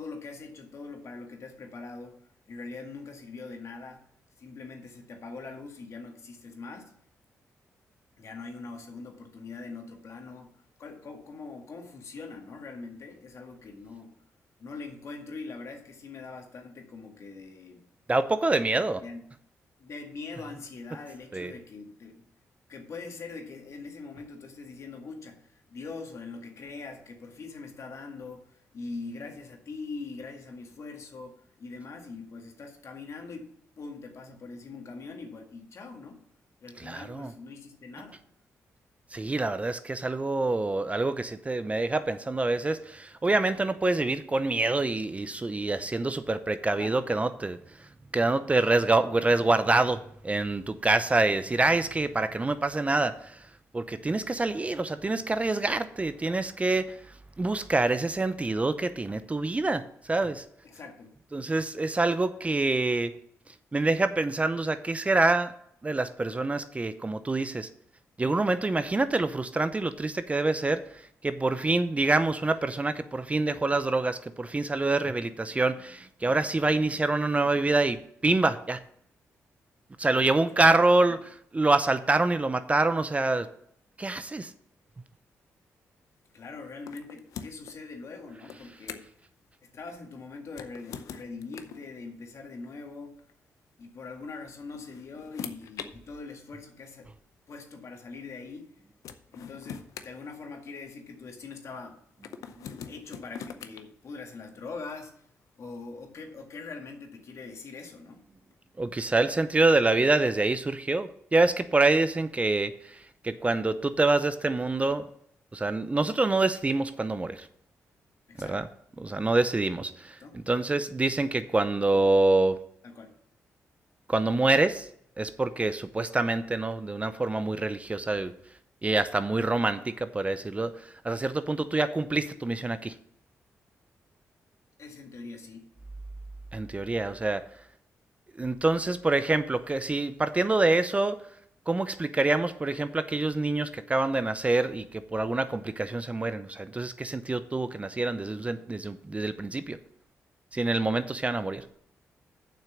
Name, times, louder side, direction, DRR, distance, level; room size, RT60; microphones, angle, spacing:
voice 1, 0.0-2.2 2.5-4.1 4.4-7.0 8.2-10.5 10.8-14.1 14.6-17.8 19.0-19.2 19.8-22.3 22.7-33.5 33.8-36.2 36.6-38.2 46.7-47.3 60.6-61.1 80.5-80.8 81.1-81.2 86.3-89.1 89.6-93.3 93.8-97.1 97.5-98.7 99.3-102.0 102.9-105.3 105.6-108.3 118.3-118.6 120.2-120.4 122.8-123.1 134.8-135.7, left 4 dB, 65° left, 3 dB, 1.9 m, -42 dB
voice 2, 18.1-19.0 21.3-21.5 36.8-37.3 39.1-47.6 48.1-53.5 53.7-56.9 57.4-60.4 61.3-63.1 63.7-65.5 65.8-67.7 68.2-78.8 80.0-81.2 81.5-83.5 84.0-84.5 108.8-115.1 115.5-117.5 118.4-118.7 119.0-122.6 124.1-124.9 125.2-128.3 128.8-132.9 136.5-137.4 138.4-141.2 141.7-149.8 150.5-151.6, right 2 dB, 25° right, 12 dB, 0.6 m, -26 dB
sound 1, 86.9-87.7 88.5-89.2 90.5-91.9 93.1-93.3 94.5-95.9 96.9-97.0 98.6-98.7 99.0-100.9 102.2-103.8, left 7 dB, 85° left, 0.6 m, -42 dB
7.3 x 6.0 x 7.1 m, 0.68 s
cardioid pair, 70°, 6 cm